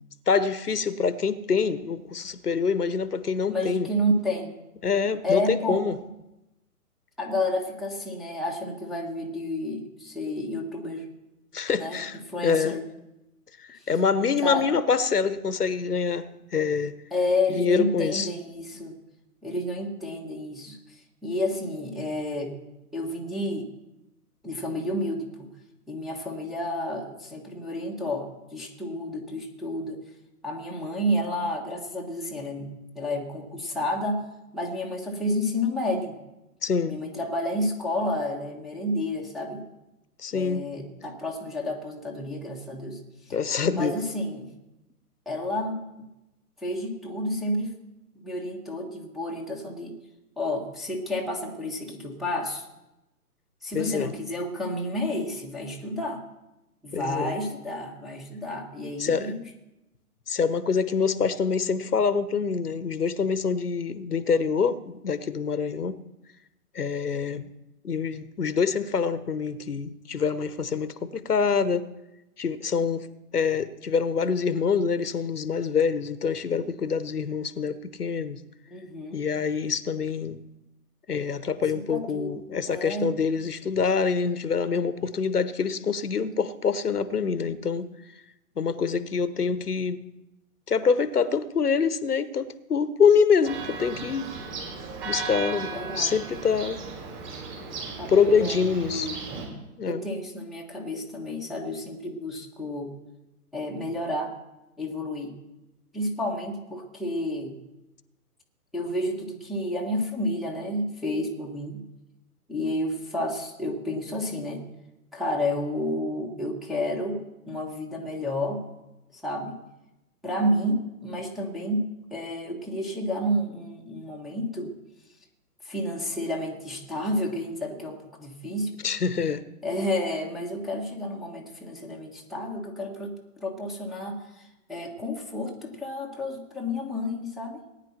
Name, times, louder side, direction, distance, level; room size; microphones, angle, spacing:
voice 1, 0.3-3.9 4.8-6.0 11.5-12.2 12.4-12.7 13.7-16.9 17.5-18.3 36.6-36.9 40.2-40.6 43.3-44.0 53.7-54.1 56.9-57.3 59.0-59.3 60.3-66.0 66.7-67.5 67.8-71.8 72.4-73.1 73.3-78.4 79.1-80.4 81.1-87.9 88.6-90.0 90.7-94.3 95.1-96.8 98.1-99.1 99.8-100.0 128.8-129.4, left 5 dB, 80° left, 1.1 m, -25 dB
voice 2, 3.5-4.5 5.2-5.9 7.2-11.1 11.8-12.8 13.7-13.9 14.4-14.7 17.1-19.0 19.4-22.5 22.9-23.7 24.4-25.5 25.9-30.0 30.4-34.2 34.5-36.2 36.8-39.7 40.3-43.3 43.7-44.5 45.3-46.1 46.6-47.8 48.1-49.9 50.4-52.7 53.6-56.2 56.8-59.5 78.7-79.2 81.7-82.4 82.7-83.1 95.7-96.2 98.0-99.3 99.8-102.9 103.5-104.3 104.8-105.3 105.9-107.6 108.7-111.8 112.5-114.6 115.1-118.6 119.1-119.6 120.2-124.7 125.6-128.7 129.6-137.6, left 1 dB, ahead, 1.1 m, -30 dB
Church bell, 93.4-99.5, right 4 dB, 30° right, 4.9 m, -36 dB
18.5 x 9.9 x 4.4 m
figure-of-eight pair, 135°, 46 cm